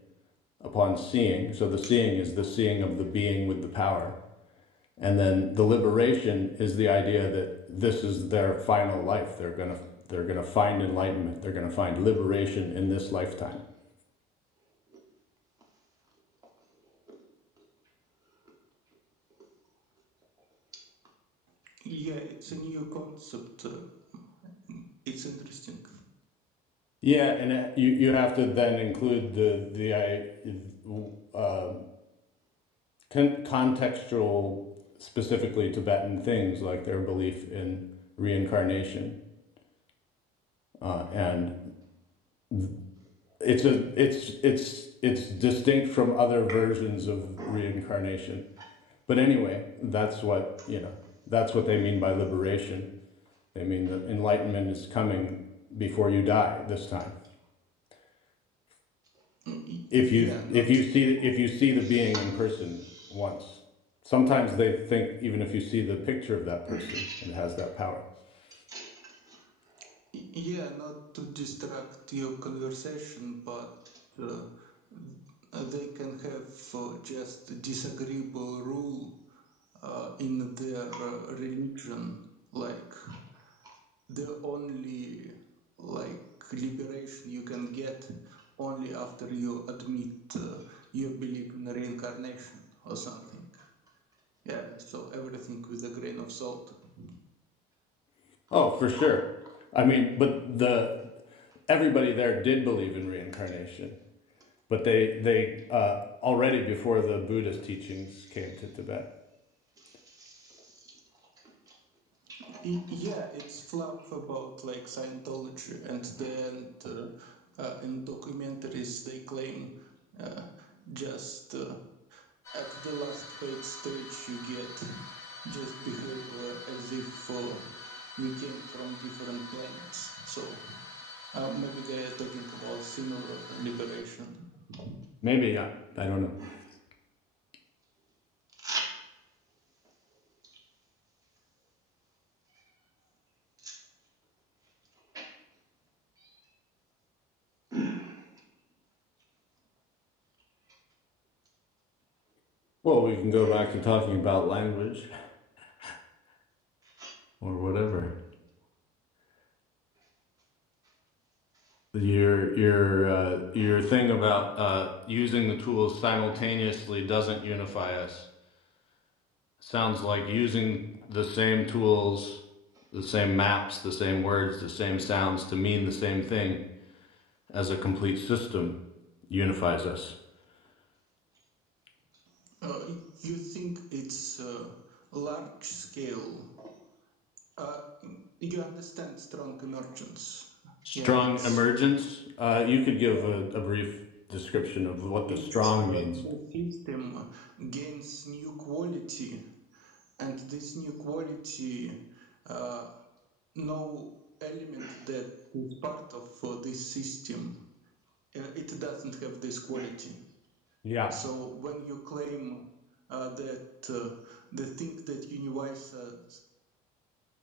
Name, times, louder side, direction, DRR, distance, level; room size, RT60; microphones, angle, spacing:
voice 1, 0.6-4.1 5.0-9.8 10.1-13.6 27.0-31.8 33.1-34.6 35.0-37.8 38.2-39.1 40.8-41.7 42.5-42.8 43.4-48.4 49.1-50.9 51.3-52.9 53.6-55.4 55.7-57.1 59.9-62.9 63.1-63.6 64.1-68.0 98.5-99.3 99.7-101.0 101.7-103.9 104.7-109.0 135.2-135.7 136.0-136.3 152.8-155.3 155.6-156.0 157.4-158.1 161.9-168.3 169.6-170.8 171.1-172.4 172.9-176.6 177.5-178.7 179.3-180.2 190.8-193.9 194.3-196.1 210.8-211.1, left 6 dB, 35° left, 4 dB, 0.3 m, -27 dB
voice 2, 21.8-23.9 24.1-26.0 59.5-60.7 61.0-61.4 70.1-73.7 74.1-75.2 75.5-79.4 79.8-82.2 82.5-83.6 84.1-85.4 85.8-93.7 94.4-97.1 112.4-127.6 127.9-130.8 131.3-134.4 134.7-135.0 182.6-186.6 187.6-191.6 193.1-193.3 195.3-203.0 203.5-204.1 204.4-207.5 208.3-210.2 211.1-212.6 213.1-216.4, right 4 dB, 90° right, 5 dB, 0.6 m, -38 dB
voice 3, 47.4-47.7 48.6-48.7 53.9-54.0 62.9-63.2 66.7-67.3 68.7-69.4 69.8-69.9 83.6-83.7 99.0-99.1 110.2-110.4 112.3-112.6 116.2-116.3 136.4-136.6 138.6-138.9 143.6-143.8 145.1-145.3 147.7-148.1 153.4-153.5 157.0-157.1 163.5-163.7 166.3-166.4 204.8-204.9 209.7-209.8, right 2 dB, 20° right, 0 dB, 0.8 m, -38 dB
sound 1, 122.4-134.0, left 2 dB, 15° left, 0.9 m, -46 dB
5.1 x 2.0 x 3.2 m, 0.94 s
cardioid pair, 135°, 16 cm